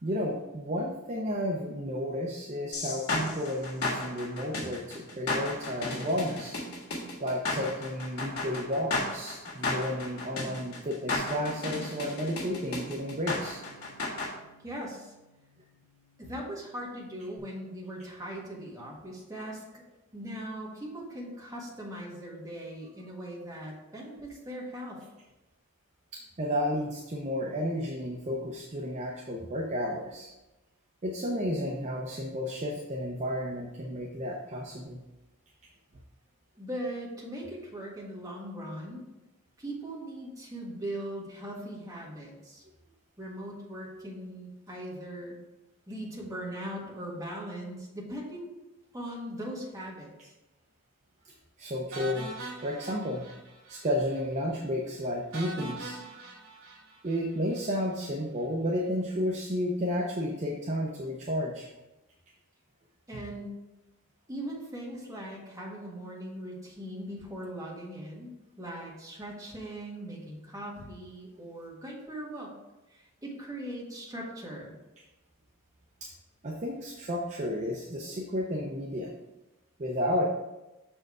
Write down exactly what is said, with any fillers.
You know, one thing I've noticed is how people are using remote work to prioritize wellness, like taking weekly walks, joining online fitness classes, or meditating during breaks. Yes, that was hard to do when we were tied to the office desk. Now, people can customize their day in a way that benefits their health. And that leads to more energy and focus during actual work hours. It's amazing how a simple shift in environment can make that possible. But to make it work in the long run, people need to build healthy habits. Remote work can either lead to burnout or balance, depending on those habits. So true. For example, scheduling lunch breaks like meetings. It may sound simple, but it ensures you can actually take time to recharge. And even things like having a morning routine before logging in, like stretching, making coffee, or going for a walk, it creates structure. I think structure is the secret ingredient. Without it,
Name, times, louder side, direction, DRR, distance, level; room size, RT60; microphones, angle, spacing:
voice 1, 0.0-6.6 7.2-13.6 26.1-30.3 31.0-35.0 51.2-52.3 52.6-53.3 53.7-56.0 57.0-61.7 63.1-63.2 76.0-76.1 76.4-79.1 79.8-80.2, equal, 30° right, -1 dB, 0.6 m, -32 dB
sound 1, 2.7-14.3, left 2 dB, 85° left, 1.8 m, -33 dB
Bass guitar, 11.1-17.4, right 1 dB, 50° left, 0.6 m, -52 dB
voice 2, 14.6-15.1 16.2-19.8 20.1-25.1 36.6-39.0 39.6-42.6 43.2-45.4 45.9-48.5 48.9-50.3 63.1-63.5 64.3-72.5 72.9-74.7, right 1 dB, 15° right, -4 dB, 1.6 m, -40 dB
sound 2, 51.9-53.8 54.1-54.2 54.5-54.6 55.3-57.6, right 2 dB, 65° right, 2.1 m, -42 dB
6.6 x 4.5 x 4.8 m, 1.0 s
head